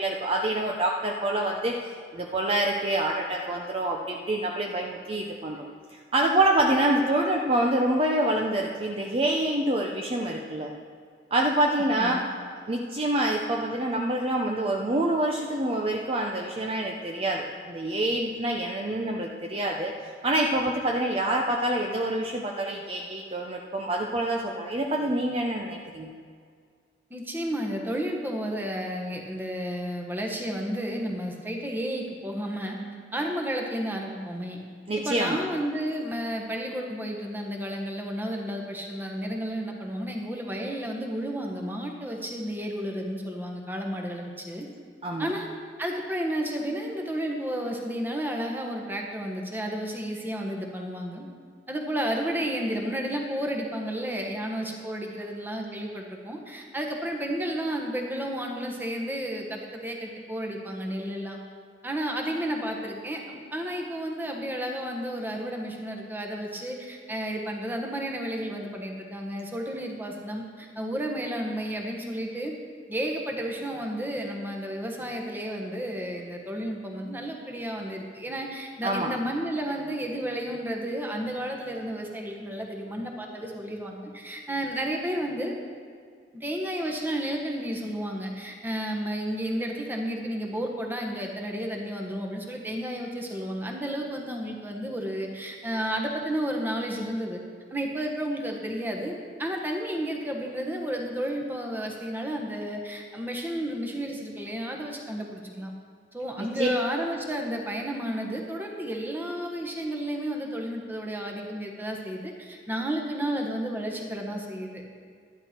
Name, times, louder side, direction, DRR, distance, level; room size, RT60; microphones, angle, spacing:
voice 1, 0.0-5.6 6.1-10.7 11.3-12.2 12.7-26.1 34.9-35.4 45.0-45.3 78.8-79.1 106.4-106.7, right 1 dB, 35° right, 0 dB, 0.7 m, -26 dB
voice 2, 27.1-32.8 33.1-34.6 35.0-44.7 45.2-45.5 45.8-51.2 51.7-61.4 61.8-72.5 72.9-85.5 86.3-97.4 97.7-105.7 106.1-114.9, equal, 10° right, 1 dB, 1.3 m, -32 dB
12.0 x 11.0 x 4.4 m, 2.1 s
head